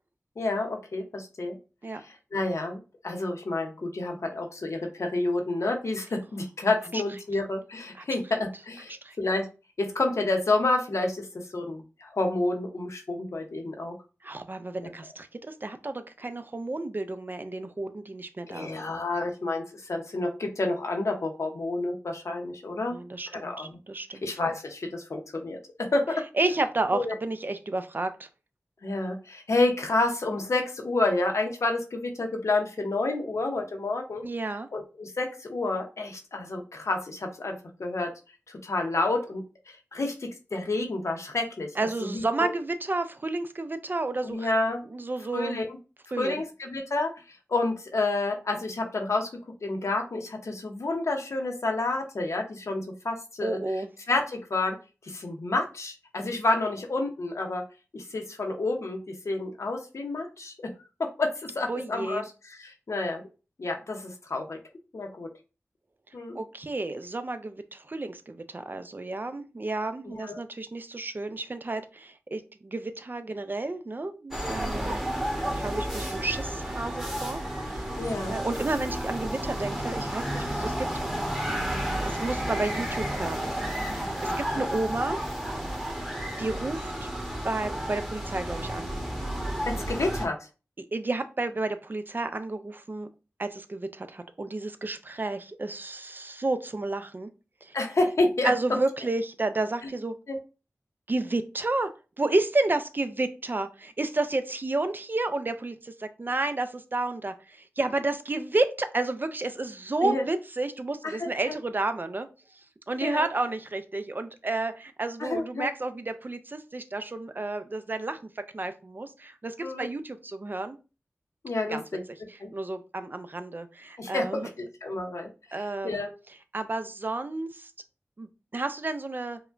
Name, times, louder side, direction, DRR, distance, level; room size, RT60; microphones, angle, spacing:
voice 1, 0.4-1.6 2.0-9.5 9.8-14.0 18.5-23.0 23.3-23.8 24.2-26.3 26.9-27.1 28.8-34.3 34.7-38.1 38.5-41.7 42.0-42.5 44.2-44.8 45.3-45.7 46.2-49.3 49.6-53.6 54.1-54.8 55.0-57.6 57.9-60.7 61.0-63.2 63.6-64.6 64.9-65.3 66.1-66.4 70.0-70.4 75.4-75.6 78.0-78.4 84.3-84.7 89.7-90.4 97.7-98.8 99.8-99.9 100.3-100.4 110.0-110.3 111.0-111.3 113.0-113.3 115.2-115.7 119.6-119.9 121.4-122.0 122.4-122.5 124.0-125.3 125.6-126.1, left 2 dB, 75° left, 3 dB, 0.7 m, -29 dB
voice 2, 14.2-18.7 22.9-24.2 26.4-28.3 34.2-34.7 41.8-44.5 44.9-45.6 46.1-46.4 53.4-53.9 61.7-62.2 66.3-75.0 75.5-77.4 77.7-77.9 78.2-80.9 82.0-83.5 83.9-85.2 86.4-87.1 87.4-88.9 90.9-93.1 93.4-97.3 97.6-97.7 98.4-100.1 101.1-101.9 102.2-112.3 112.9-120.8 121.7-121.8 122.5-124.5 125.5-126.0 126.5-127.7 128.2-129.4, right 2 dB, 40° right, 9 dB, 0.4 m, -31 dB
sound 1, 74.3-90.3, right 1 dB, 5° right, 1.0 m, -32 dB
4.7 x 2.2 x 2.5 m, 0.32 s
wide cardioid pair, 60°, 5 cm